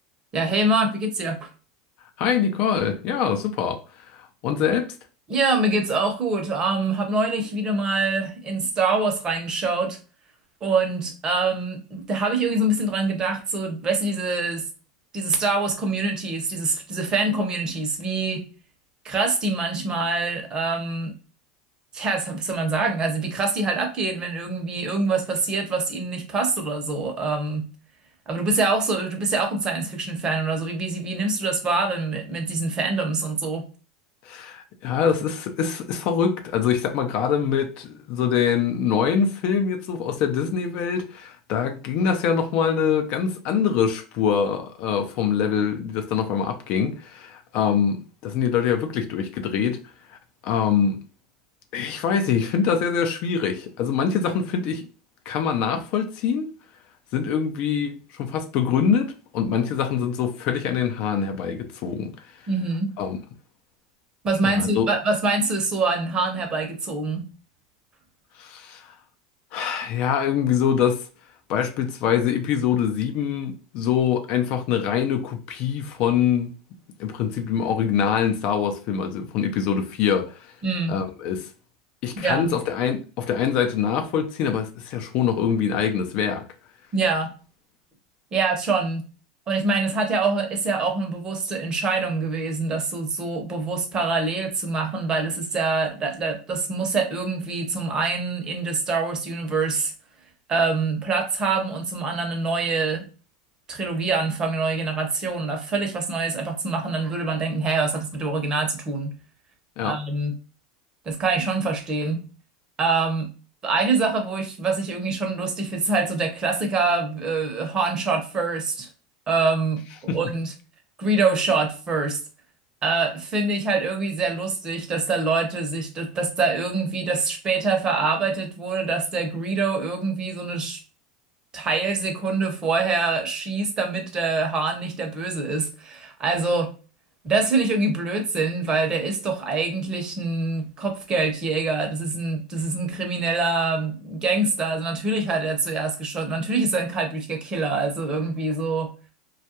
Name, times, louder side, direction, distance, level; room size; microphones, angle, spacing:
voice 1, 0.3-1.5 5.3-10.0 10.6-14.7 15.1-18.4 19.0-21.2 21.9-27.7 28.3-33.7 62.5-62.9 64.2-67.3 80.6-81.0 82.2-82.5 86.9-87.3 88.3-89.1 89.5-99.9 100.5-103.1 103.7-109.1 109.8-110.4 111.1-112.2 112.8-113.3 113.6-118.9 119.3-119.8 120.1-120.5 121.0-122.2 122.8-130.8 131.5-136.7 137.2-148.9, right 3 dB, 30° right, 0.8 m, -25 dB
voice 2, 2.2-3.8 4.1-4.9 34.2-49.8 50.1-50.2 50.4-51.0 51.7-54.9 55.3-56.5 57.1-62.1 63.0-63.2 64.4-64.9 68.4-68.9 69.5-71.1 71.5-76.5 77.0-80.5 80.9-81.5 82.0-86.4 109.8-109.9 120.1-120.2, left 7 dB, 55° left, 0.5 m, -24 dB
2.3 x 2.1 x 2.9 m
supercardioid pair, 110°, 2 cm